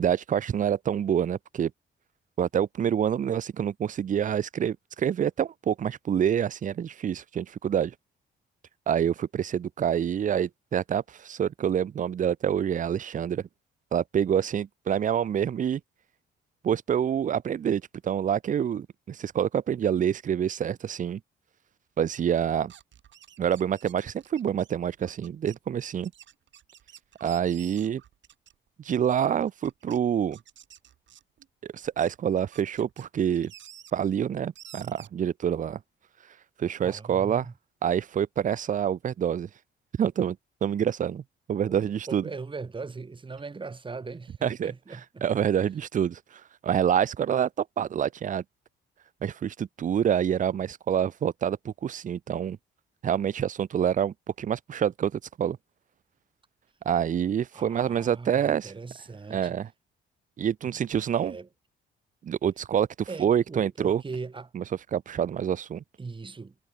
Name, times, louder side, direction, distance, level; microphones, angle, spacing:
voice 1, 0.0-1.7 2.4-7.9 8.9-13.4 13.9-15.8 16.6-21.2 22.0-22.7 23.4-26.1 27.2-28.0 28.8-30.4 31.7-33.5 33.9-35.8 36.6-37.5 37.8-39.5 40.0-41.2 41.5-42.2 44.4-44.7 45.2-48.4 49.2-52.6 53.0-55.6 56.9-58.7 59.3-59.7 60.4-61.4 62.2-64.0 64.5-64.6 64.9-65.8, right 9 dB, 40° right, 0.6 m, -27 dB
sound 1, 22.5-28.7 29.0-30.0 30.3-31.5 31.8-33.9 34.6-35.1, right 10 dB, 70° right, 6.6 m, -51 dB
voice 2, 36.8-37.5 41.7-45.2 57.5-59.6 61.1-61.5 63.1-64.5 66.0-66.5, right 4 dB, 25° right, 2.2 m, -40 dB
cardioid pair, 90°, 20 cm